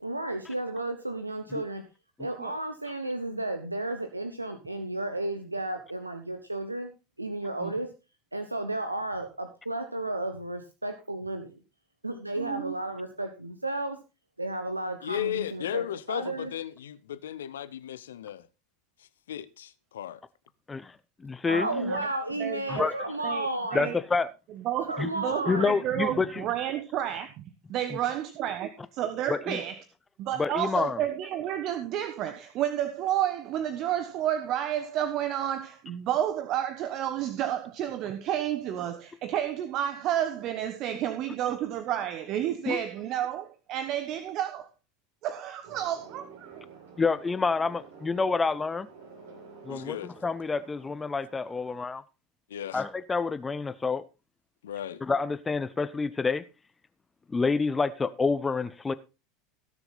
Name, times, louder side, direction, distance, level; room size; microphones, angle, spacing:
voice 1, 0.0-1.8 2.2-6.9 7.2-7.9 8.3-11.6 12.0-14.0 14.4-15.8 16.1-16.5 21.5-23.9 24.9-25.8, right 2 dB, 90° right, 1.0 m, -33 dB
voice 2, 12.4-12.7 21.5-22.1 22.4-22.9 23.2-23.5 23.7-24.0 24.6-27.4 27.7-28.7 29.0-29.8 30.3-44.7 45.2-46.5, right 11 dB, 45° right, 1.1 m, -31 dB
voice 3, 15.0-18.5 19.0-20.2 49.7-50.1 52.5-52.8 54.6-55.0, left 11 dB, 70° left, 0.8 m, -35 dB
voice 4, 21.2-21.7 22.7-22.9 23.7-24.3 25.0-25.1 25.5-26.4 29.3-29.6 30.4-31.0 42.7-42.8 47.0-48.9 49.7-52.0 52.7-54.0 55.0-56.4 57.3-58.9, left 4 dB, 20° left, 0.8 m, -28 dB
voice 5, 45.6-51.9, right 5 dB, 65° right, 7.5 m, -50 dB
17.0 x 7.0 x 4.1 m
figure-of-eight pair, 75°, 0 cm